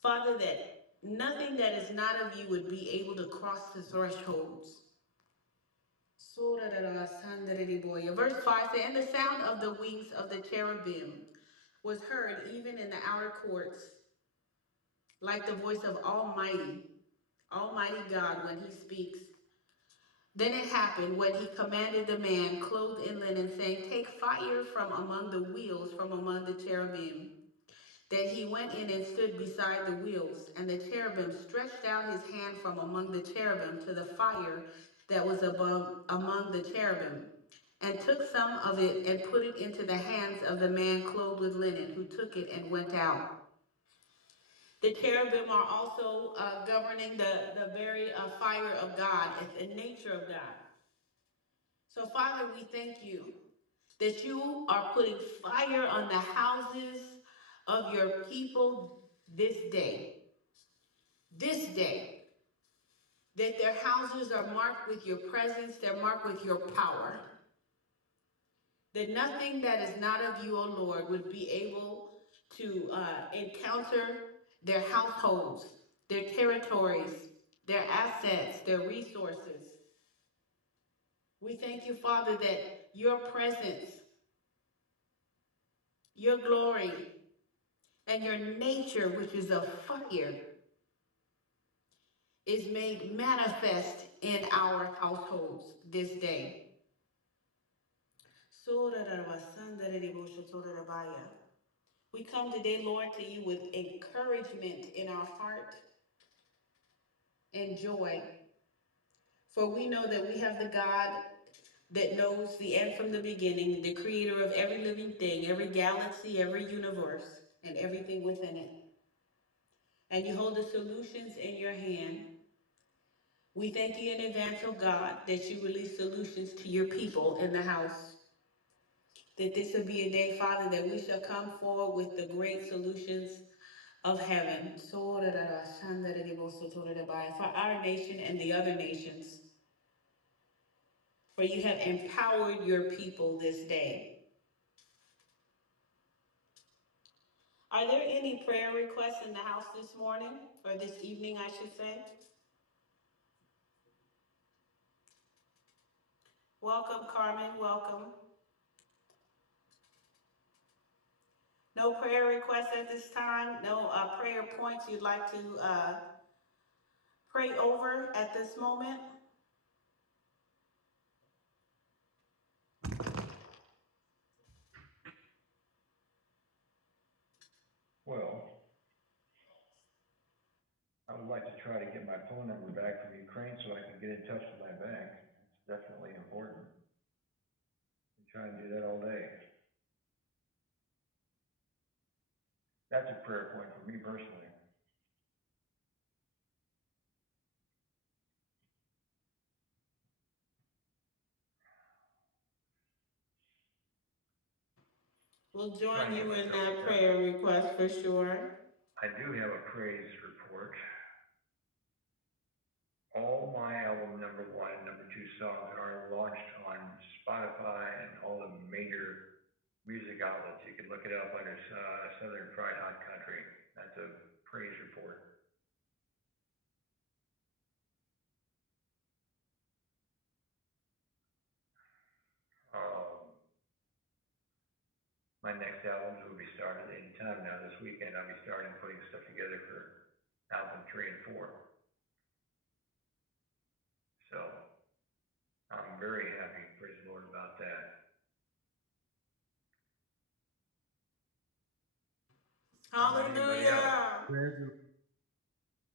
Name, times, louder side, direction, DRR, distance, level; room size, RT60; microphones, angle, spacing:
voice 1, 0.0-0.6 1.0-4.8 6.2-11.2 11.8-13.9 15.2-16.8 17.5-19.2 20.3-27.3 27.7-37.2 37.8-43.2 44.6-50.6 52.0-53.3 54.0-58.9 59.3-60.0 61.3-62.0 63.4-67.3 68.9-72.0 72.5-74.2 74.6-75.7 76.1-77.2 77.7-79.6 81.4-82.6 82.9-84.0 86.2-87.0 88.1-90.4 92.5-96.5 98.5-101.3 102.1-105.8 107.5-108.3 109.5-111.2 111.9-118.7 120.1-122.2 123.5-128.1 129.4-139.4 141.4-144.0 147.7-150.4 150.6-152.0 156.6-158.1 161.7-166.0 167.3-169.0 205.5-208.5 252.9-254.2, left 3 dB, 85° left, 2 dB, 6.2 m, -33 dB
voice 2, 172.8-173.3 174.7-174.9 254.3-254.7, right 3 dB, 85° right, 9 dB, 1.8 m, -37 dB
voice 3, 178.1-178.4 181.1-185.1 185.3-186.6 188.3-189.4 192.9-194.5 201.6-201.9 205.9-207.1 209.0-211.1 213.1-219.2 219.8-223.4 223.8-224.2 224.5-225.1 231.8-231.9 232.7-233.4 235.4-239.9 240.5-241.5 244.2-244.6 245.7-247.9 253.0-253.9, right 2 dB, 50° right, 3 dB, 7.2 m, -41 dB
29.0 x 28.0 x 5.2 m, 0.64 s
head